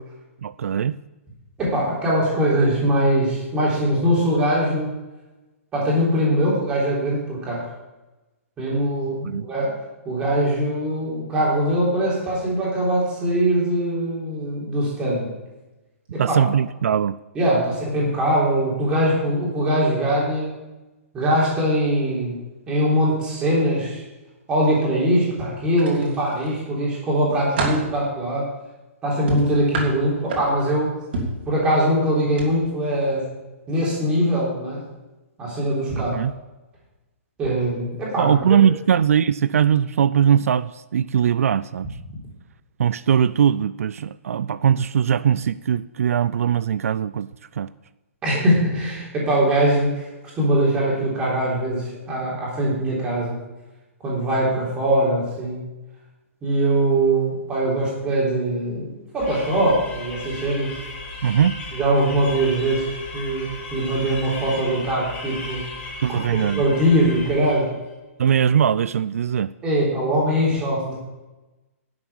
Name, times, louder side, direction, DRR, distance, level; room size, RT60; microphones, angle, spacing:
voice 1, 0.4-1.0 9.2-9.4 16.2-17.2 36.1-36.3 38.2-41.9 42.8-47.3 47.6-47.7 61.2-61.6 66.0-66.6 68.2-69.5, right 8 dB, 75° right, 16 dB, 0.4 m, -20 dB
voice 2, 1.6-4.9 5.7-7.7 8.6-9.7 10.0-15.3 16.1-16.4 17.3-20.5 21.1-22.4 22.7-24.0 24.5-28.5 29.0-30.9 31.5-33.3 33.7-34.8 35.4-36.1 37.4-38.3 48.2-50.1 50.4-53.4 54.0-55.6 56.4-60.7 61.7-62.8 63.1-65.6 66.5-67.7 69.6-71.0, right 1 dB, 10° right, -5 dB, 3.6 m, -22 dB
sound 1, 25.7-26.5 27.0-27.9 29.3-30.7 31.1-31.4 32.3-32.5 32.9-33.0, right 2 dB, 45° right, 3.1 m, -28 dB
sound 2, 59.2-67.8, left 2 dB, 15° left, 2.1 m, -36 dB
11.0 x 7.5 x 7.1 m, 1.1 s
hypercardioid pair, 170°, 8 cm